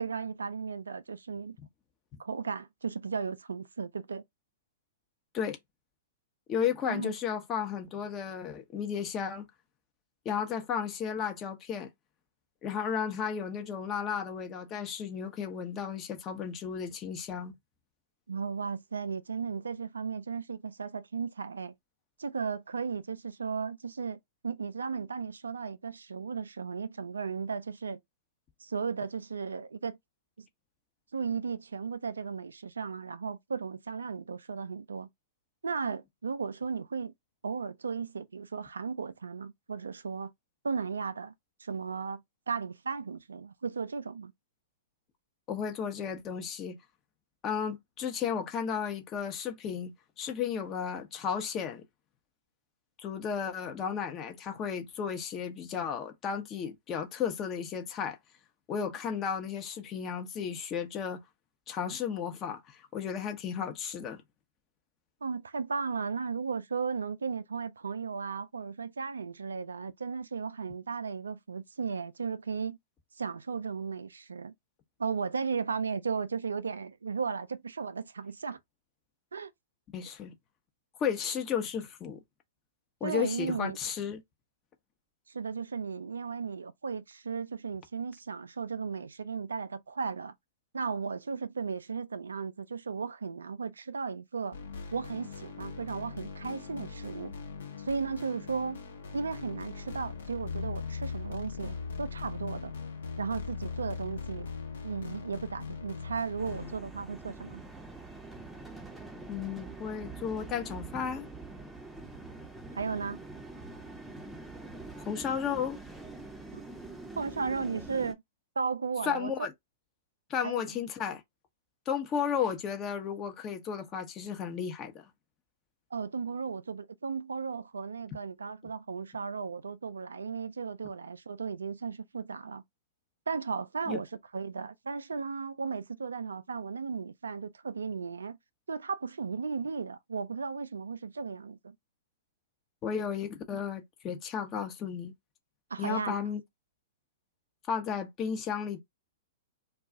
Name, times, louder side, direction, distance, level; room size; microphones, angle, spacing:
voice 1, 0.0-1.6 2.2-4.2 6.9-7.1 18.3-21.7 22.2-24.2 24.4-28.0 28.6-30.0 30.4-30.5 31.1-35.1 35.6-37.1 37.4-40.3 40.6-41.3 41.6-42.2 42.5-44.3 65.2-72.8 73.2-74.5 75.0-78.6 79.3-79.5 83.0-83.8 85.3-90.3 90.7-94.6 94.9-97.3 97.8-98.8 99.1-102.7 103.2-104.5 104.8-107.6 112.7-113.2 116.5-116.6 117.2-118.2 118.6-119.3 120.4-120.6 125.9-132.6 133.3-134.1 134.3-138.4 138.7-141.7 145.7-146.2, right 5 dB, 80° right, 0.3 m, -35 dB
voice 2, 6.5-9.5 10.2-11.9 12.6-17.6 45.5-46.8 47.4-51.8 53.0-58.2 58.7-61.2 61.7-64.2 79.9-80.3 81.0-82.2 83.0-84.2 109.3-111.3 115.1-115.8 119.0-119.5 120.3-121.2 121.9-124.9 133.9-134.0 142.8-145.1 145.8-146.4 147.7-148.8, left 7 dB, 30° left, 0.8 m, -34 dB
sound 1, 94.5-106.7, left 5 dB, 70° left, 0.9 m, -40 dB
sound 2, 106.4-118.1, right 2 dB, 5° right, 0.6 m, -45 dB
2.3 x 2.3 x 3.7 m
figure-of-eight pair, 110°, 0 cm